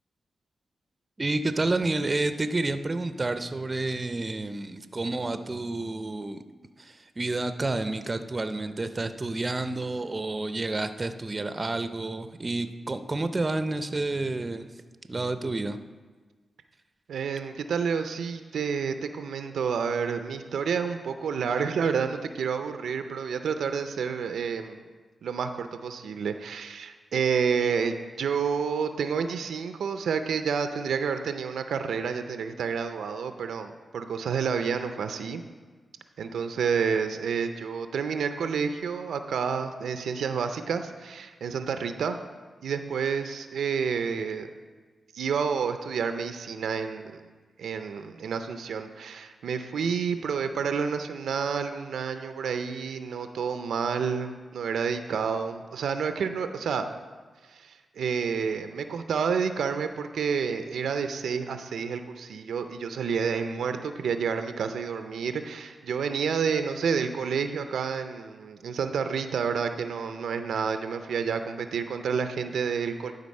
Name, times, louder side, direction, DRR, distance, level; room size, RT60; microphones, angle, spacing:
voice 1, 1.2-6.4 6.8-14.7 15.1-15.8, right 2 dB, 30° right, 10 dB, 0.5 m, -30 dB
voice 2, 17.1-24.8 25.2-35.4 36.2-42.2 42.6-44.5 45.1-47.2 47.6-56.9 57.5-73.1, right 6 dB, 85° right, 8 dB, 0.4 m, -29 dB
11.5 x 3.9 x 5.3 m, 1.4 s
cardioid pair, 60°, 0 cm